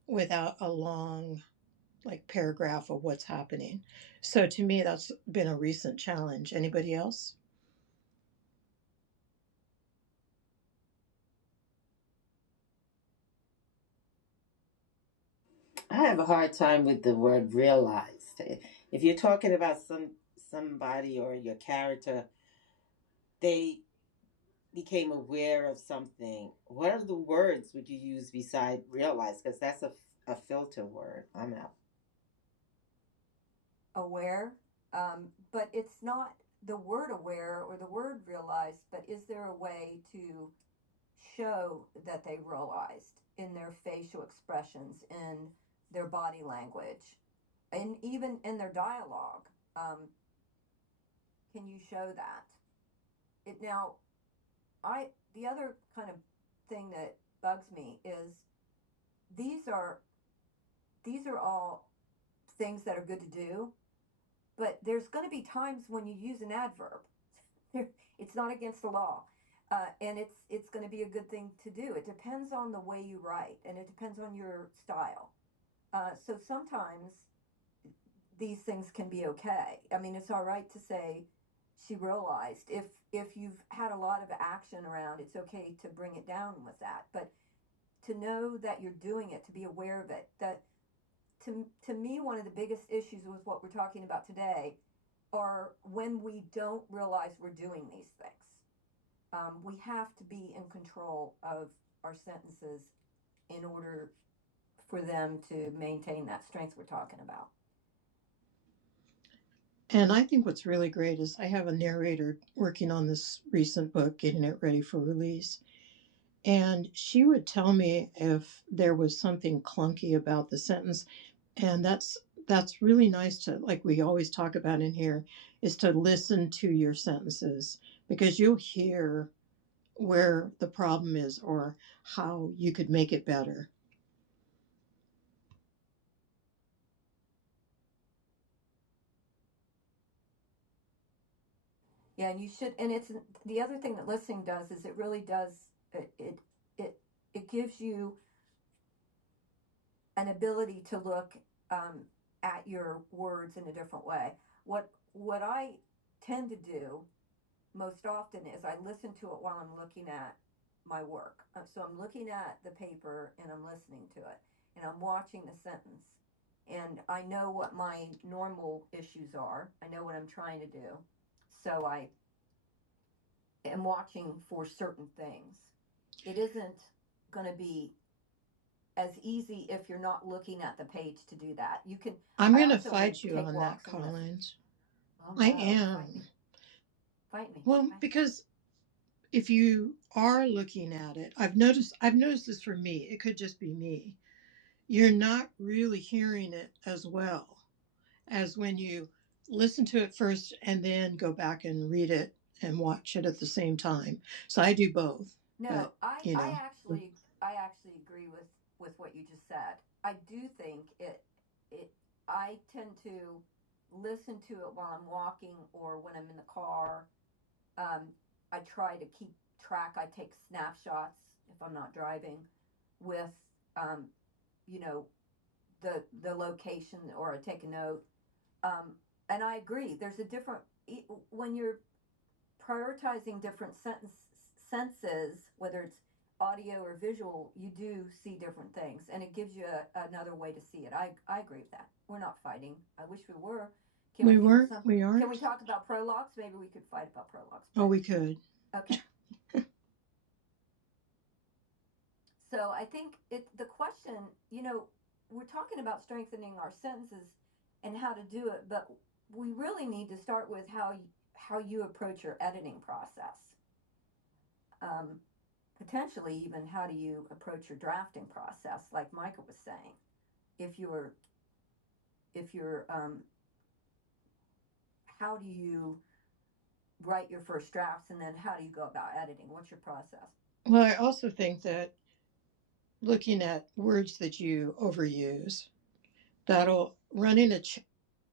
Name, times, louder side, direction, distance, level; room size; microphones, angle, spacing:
voice 1, 0.1-1.4 2.0-7.3 109.9-116.0 116.4-121.3 121.6-122.2 122.5-129.3 130.0-133.6 176.2-176.3 182.4-184.5 185.4-186.3 186.6-186.8 187.7-188.4 189.3-194.1 194.9-197.4 198.3-199.1 199.5-202.3 202.6-205.2 205.7-205.9 206.2-206.6 206.9-207.0 244.2-245.3 247.7-248.4 248.9-249.0 249.5-249.6 280.7-281.9 283.0-285.7 286.5-287.8, right 9 dB, 90° right, 1.4 m, -29 dB
voice 2, 15.9-20.1 20.5-22.2 23.4-23.8 24.7-29.9 30.3-31.7, left 6 dB, 85° left, 1.6 m, -30 dB
voice 3, 33.9-34.6 34.9-35.3 35.5-36.3 36.6-40.5 41.2-43.0 43.4-45.5 45.9-47.1 47.7-49.4 49.7-50.1 51.5-52.4 53.5-53.9 54.8-56.2 56.7-57.1 57.4-58.3 59.3-60.0 61.0-61.8 62.6-63.7 64.6-67.0 67.7-67.9 68.2-69.2 69.7-75.3 75.9-77.1 78.3-81.2 81.8-87.3 88.0-90.6 91.4-94.7 95.3-98.0 99.3-101.7 102.0-102.8 103.5-104.1 104.9-107.4 142.2-145.5 145.9-146.4 146.8-146.9 147.3-148.2 150.2-151.4 151.7-152.0 152.4-154.9 155.1-155.8 156.2-157.0 157.7-160.3 160.8-161.2 161.5-164.4 164.8-166.0 166.7-171.0 171.5-172.1 173.6-175.6 176.2-176.9 177.3-177.9 179.0-182.2 182.5-184.1 185.2-186.2 187.3-187.6 187.9-188.0 205.6-207.1 207.4-208.4 208.8-211.2 211.7-211.9 212.3-213.4 213.9-217.0 217.8-218.1 218.5-219.3 219.6-221.1 221.6-222.4 223.0-223.3 223.7-224.1 224.7-225.1 225.8-228.0 228.6-228.9 229.3-230.6 230.9-231.8 232.6-234.1 234.7-235.9 236.4-243.7 244.1-244.4 244.7-244.8 245.2-247.9 248.7-248.9 252.5-254.9 255.3-257.3 257.8-258.9 259.3-261.1 261.3-263.3 264.8-265.2 265.8-269.9 270.6-271.1 272.3-273.2 275.1-276.0 277.0-280.0, right 1 dB, 5° right, 1.7 m, -40 dB
4.0 x 3.6 x 2.8 m
omnidirectional pair, 2.1 m